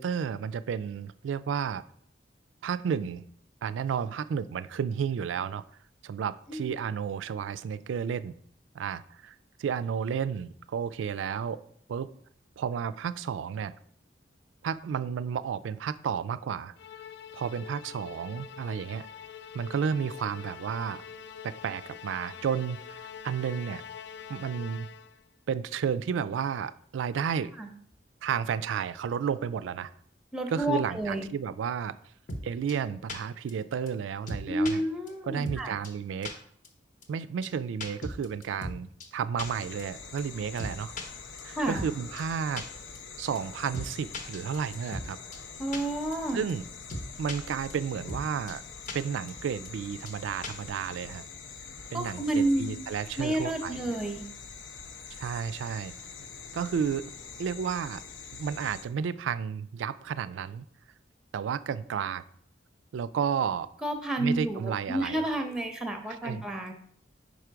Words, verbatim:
เตอร์อะมันจะเป็น เรียกว่า ภาค หนึ่ง อ่า แน่นอนภาค หนึ่ง มันขึ้นหิ้งอยู่แล้วเนาะ สำหรับที่ อืม Arnold Schwarzenegger เล่น อา ที่ Arnold เล่นก็โอเคแล้วปุ๊บ พอมาภาค สอง เนี่ย ภาค มัน มันมาออกเป็นภาคต่อมากกว่า พอเป็นภาค สอง อะไรอย่างเงี้ย มันก็เริ่มมีความแบบว่าแปลก ๆ กลับมา จนอันหนึ่งเนี่ย อ มันเป็นเชิงที่แบบว่ารายได้ค่ะ ทางแฟรนไชส์อะเขาลดลงไปหมดแล้วนะ ก็คลดฮือหลังจากทวบเลย ี่แบบว่า Alien ปะทะ Predator แล้วอะไรอแืล้วเนี่ย ก็ไม คด้มี่กาะ ร remake ไม่ ไม่เชิง remake ก็คือเป็นการทำมาใหม่เลยอะ ก็ remake อะแหละเนาะ ค่ก็คืะ อเป็นภาค สองพันสิบ หรือเท่าไรเนี่ยแหละครับ อ๋ซึ่งอ มันกลายเป็นเหมือนว่า เป็นหนังเกรด B ธรรมดา ๆ เลยครับ เป็กน็หนคัืงอมเกันรด B ไม่ Slasher ทั่เวไป ลิศเลย ใช่ ๆ ก็คือเรียกว่า มันอาจจะไม่ได้พังยับขนาดนั้น แต่ว่ากลาง ๆ แล้วก็ก็พังอยู่ ไม่ได้กำไรอะไร แค่พังในขนาดว่าใชกล่ าง ๆ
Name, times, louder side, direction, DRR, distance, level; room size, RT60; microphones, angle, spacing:
voice 1, 0.0-1.8 2.6-3.3 3.6-5.6 6.0-8.3 8.7-11.6 11.9-12.1 12.6-13.7 14.6-16.7 17.3-19.1 19.5-21.0 21.4-23.8 24.3-24.9 25.5-27.5 28.2-29.9 30.5-32.0 32.4-34.8 35.3-36.3 37.1-40.9 41.4-42.6 43.2-45.2 46.3-46.6 47.2-48.6 48.9-51.2 51.9-53.9 55.2-55.9 56.5-57.0 57.4-58.0 58.3-60.6 61.3-62.2 62.9-63.7 64.2-65.2 66.2-66.4, right 7 dB, 85° right, 16 dB, 0.3 m, -32 dB
Musical instrument, 16.8-25.3, left 8 dB, 65° left, 0.3 m, -45 dB
voice 2, 30.3-31.3 34.5-35.7 41.6-41.8 45.6-46.4 51.9-52.7 53.2-54.2 63.8-66.7, right 1 dB, 5° right, 4 dB, 0.6 m, -30 dB
sound 1, 32.3-32.4 32.7-32.8 33.1-33.2 33.5-33.6 33.9-34.0 34.3-34.7 35.1-35.2 35.4-35.6 35.8-35.9 36.2-36.3 36.6-36.7 37.0-37.1 37.4-37.5 37.8-38.8 39.0-39.1 39.4-39.5 39.8-39.9 40.2-40.3 40.6-41.0 41.4-41.5 41.7-41.9 42.2-42.3 42.6-42.7 42.9-43.0 43.4-43.5 43.7-43.9 44.1-45.1 45.3-45.4 45.7-45.8 46.1-46.2 46.5-46.6 46.9-47.4 47.7-47.8 48.1-48.2 48.5-48.6 48.9-49.0 49.3-49.4 49.6-49.7 50.1-50.2 50.4-50.7, left 1 dB, 45° left, 0.8 m, -36 dB
sound 2, 39.4-58.8, left 5 dB, 85° left, 0.7 m, -45 dB
5.1 x 4.9 x 4.6 m, 0.64 s
head